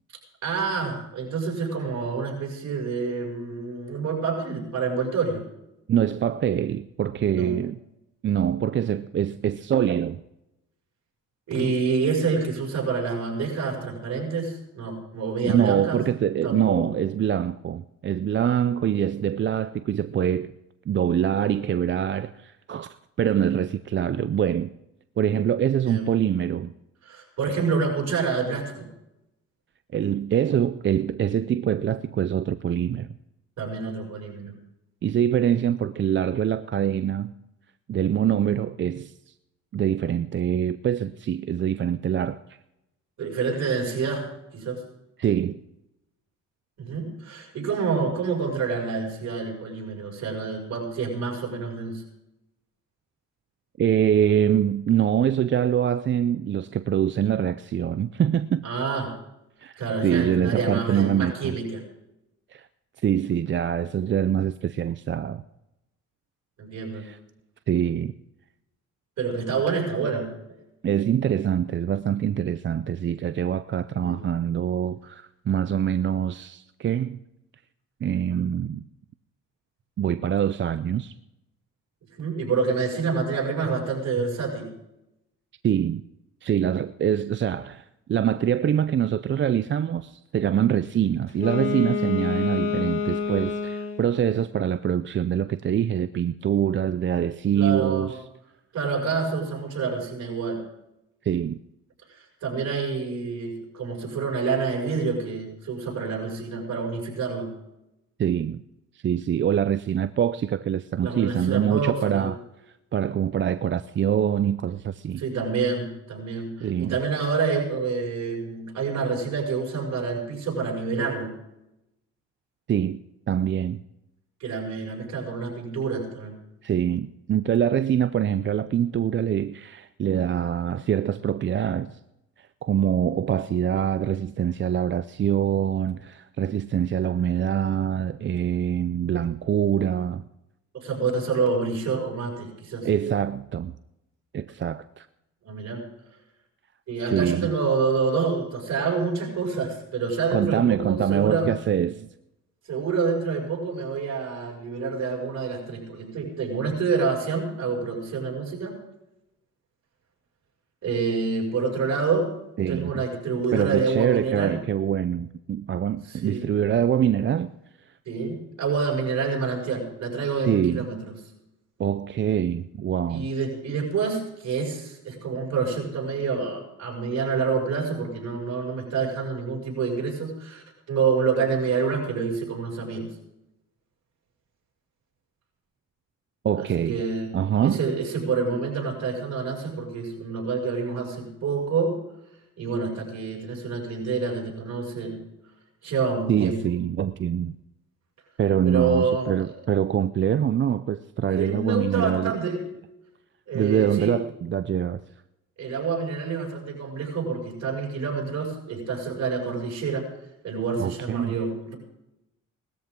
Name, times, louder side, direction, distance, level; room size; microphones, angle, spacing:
voice 1, 0.4-5.4 7.3-7.6 11.5-16.0 16.4-16.8 25.8-26.1 27.0-28.9 33.6-34.5 43.2-44.2 44.5-44.8 46.8-52.0 58.6-59.1 59.8-61.8 66.6-67.0 69.2-70.3 74.0-74.2 82.2-84.7 97.5-98.2 98.7-100.6 102.1-107.5 111.0-112.3 115.2-121.3 124.4-126.3 140.7-142.9 145.4-145.8 146.9-151.5 152.7-158.7 160.8-162.3 162.7-164.6 166.1-166.4 168.1-171.1 173.1-183.1 186.6-187.3 187.6-192.0 192.6-195.2 195.8-196.6 198.6-199.3 201.4-202.6 203.5-204.1 205.6-210.1 210.4-211.8, right 5 dB, 60° right, 6.3 m, -27 dB
voice 2, 5.9-7.8 8.2-10.2 15.5-20.5 20.9-22.9 23.2-24.7 25.2-26.7 29.9-33.1 35.0-37.3 37.9-39.3 39.7-42.4 45.2-45.6 53.8-58.6 59.6-61.6 62.5-62.7 63.0-65.4 67.0-67.2 67.7-68.1 70.8-77.2 78.0-78.8 80.0-81.1 85.6-86.0 86.4-98.2 101.2-101.6 108.2-108.6 108.9-112.3 112.9-115.2 116.6-117.0 122.7-123.0 123.3-123.8 126.6-132.0 132.6-140.2 142.8-143.7 144.3-145.1 147.1-147.6 150.3-152.1 162.6-163.0 163.5-167.5 170.4-170.9 171.8-173.3 186.4-187.0 187.3-187.8 196.3-197.5 198.4-202.4 203.5-205.0 210.8-211.4, right 9 dB, 40° right, 0.5 m, -24 dB
Wind instrument woodwind instrument, 91.3-94.2, left 6 dB, 40° left, 2.5 m, -28 dB
19.0 x 13.5 x 3.7 m
cardioid pair, 90°, 30 cm